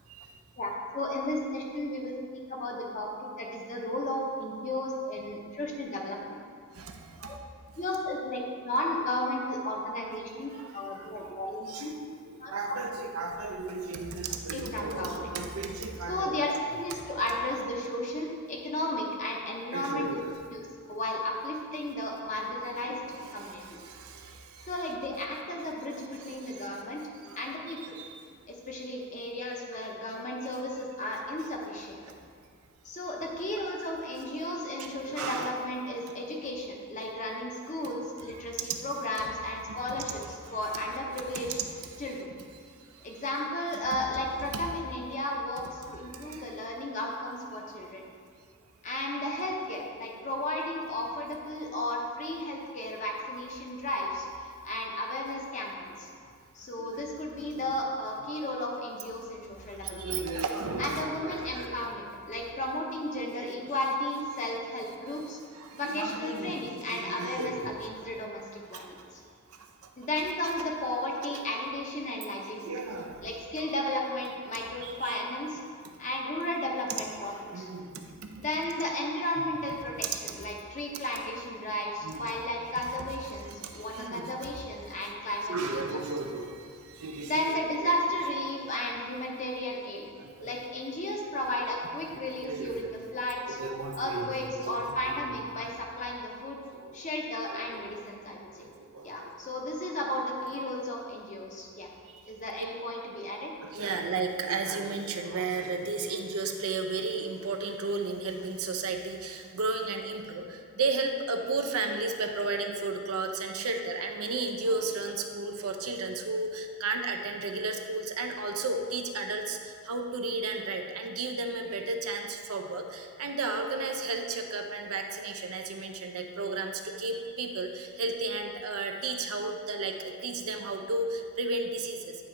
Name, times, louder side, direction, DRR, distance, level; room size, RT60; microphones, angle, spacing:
voice 1, 0.6-6.4 7.2-7.3 7.8-11.9 12.4-12.5 14.5-15.3 16.1-20.2 20.5-20.6 20.9-23.0 23.3-23.8 24.7-27.0 27.4-27.9 28.7-32.0 32.8-41.5 42.0-42.3 43.0-48.0 48.8-54.3 54.6-56.1 56.5-60.2 60.8-65.4 65.7-69.2 70.0-72.7 73.2-75.6 76.0-77.7 78.4-85.8 86.1-86.2 87.2-90.0 90.4-93.6 93.9-96.6 96.9-98.6 99.0-101.9 102.3-103.5 103.9-104.0, left 1 dB, 35° left, 0 dB, 0.8 m, -34 dB
voice 2, 6.7-7.4 10.5-11.3 11.7-16.4 19.7-20.4 22.8-24.7 26.2-26.7 27.2-27.4 27.8-28.1 35.1-35.6 38.3-38.5 39.9-40.0 40.4-40.6 41.9-42.1 42.9-43.2 45.9-46.5 56.8-57.0 57.5-57.7 59.8-61.9 65.1-65.3 65.5-67.8 68.7-68.9 72.6-73.3 73.6-73.7 74.8-75.2 77.3-78.1 78.3-78.4 82.0-82.3 83.5-84.5 85.5-87.9 88.4-88.5 90.2-90.5 92.1-92.9 93.5-94.8 95.6-95.7 96.7-97.0 97.5-97.9 98.6-99.3 102.3-102.4 103.6-132.2, right 3 dB, 80° right, 4 dB, 0.6 m, -34 dB
8.6 x 3.7 x 4.5 m, 2.1 s
head